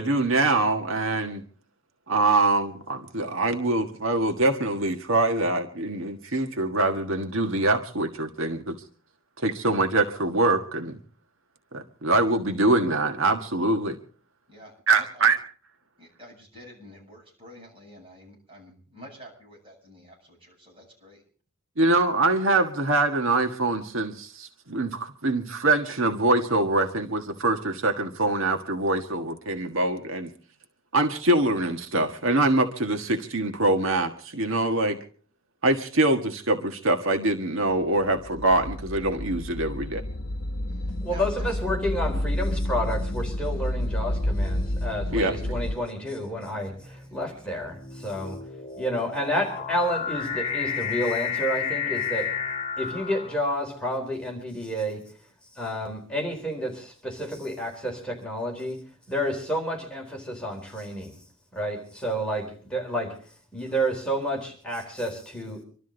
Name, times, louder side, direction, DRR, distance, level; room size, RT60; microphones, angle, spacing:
voice 1, 0.0-1.4 2.1-8.8 9.4-11.0 11.7-14.0 14.9-15.4 21.8-30.3 30.9-35.0 35.6-40.0 45.1-45.5, right 2 dB, 80° right, 5 dB, 1.6 m, -24 dB
voice 2, 14.5-15.3 16.0-21.2 40.7-41.5 46.8-47.3 63.5-63.8, equal, 25° right, -1 dB, 7.8 m, -48 dB
sound 1, 38.0-45.7, left 1 dB, 75° left, 1.1 m, -29 dB
voice 3, 41.0-48.4 48.8-52.3 52.8-55.0 55.5-58.8 59.1-61.2 61.5-65.6, equal, 5° left, -1 dB, 4.1 m, -30 dB
sound 2, 44.5-44.8 45.6-53.8, left 6 dB, 35° left, 1.7 m, -32 dB
26.0 x 13.0 x 3.9 m, 0.43 s
head